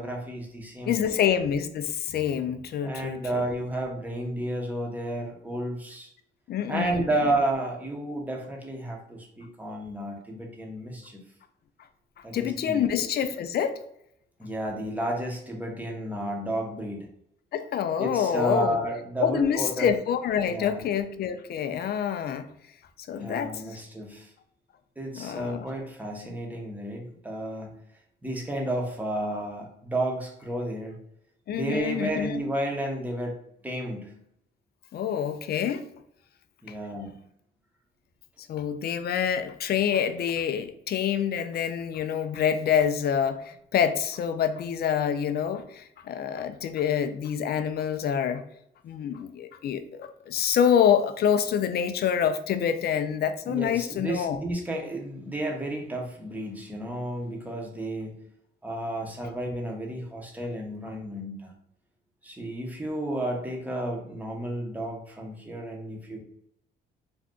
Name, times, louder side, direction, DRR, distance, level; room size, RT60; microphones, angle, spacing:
voice 1, 0.0-1.2 2.8-6.1 6.7-11.2 12.2-13.0 14.4-17.1 18.0-19.9 20.4-20.8 23.1-24.3 25.0-27.8 28.2-31.0 31.5-33.4 33.6-34.2 36.6-37.2 53.4-58.2 58.6-61.5 62.2-66.2, right 1 dB, 10° right, 0 dB, 0.8 m, -32 dB
voice 2, 0.9-3.4 6.5-7.0 12.3-13.8 17.5-18.8 19.2-22.5 23.1-23.8 25.1-25.7 31.5-32.4 34.9-35.9 36.7-36.8 38.5-48.4 48.8-54.4, left 8 dB, 55° left, 10 dB, 0.4 m, -26 dB
2.6 x 2.2 x 3.6 m, 0.73 s
cardioid pair, 90°, 20 cm